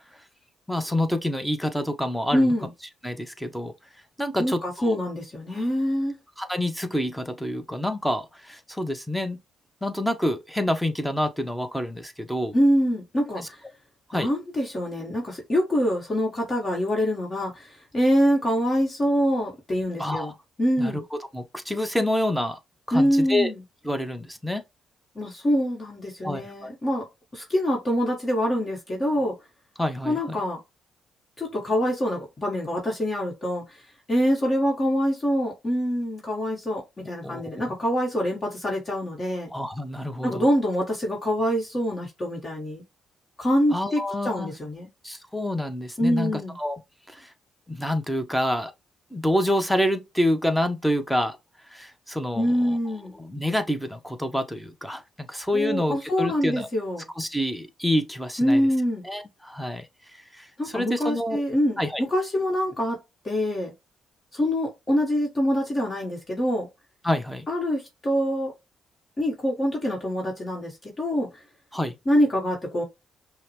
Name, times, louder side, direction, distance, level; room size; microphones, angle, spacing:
voice 1, 0.7-2.5 3.0-3.7 4.2-5.0 6.4-9.4 9.8-12.5 13.4-13.5 14.1-14.3 20.0-20.3 20.8-22.6 22.9-23.5 23.8-24.6 26.2-26.7 29.8-30.4 37.2-37.7 39.5-40.5 43.7-44.6 45.0-46.8 47.1-47.3 47.7-48.7 49.1-51.4 51.7-52.8 53.2-56.7 57.1-58.6 59.0-59.9 60.1-61.4 61.8-62.0 67.0-67.5 71.7-71.9, left 1 dB, 5° left, 0.9 m, -27 dB
voice 2, 2.3-2.7 4.4-6.1 12.5-13.6 14.1-20.3 20.6-21.0 22.9-23.6 25.1-27.1 27.3-29.4 30.0-30.6 31.4-33.8 34.1-39.5 40.2-42.8 43.4-44.9 46.0-46.5 52.3-53.1 55.5-57.1 58.4-59.0 60.6-63.0 63.2-63.7 64.3-66.7 67.5-68.5 69.2-71.3 72.1-72.8, equal, 30° left, 1.5 m, -25 dB
5.5 x 2.1 x 3.0 m
cardioid pair, 90°, 0 cm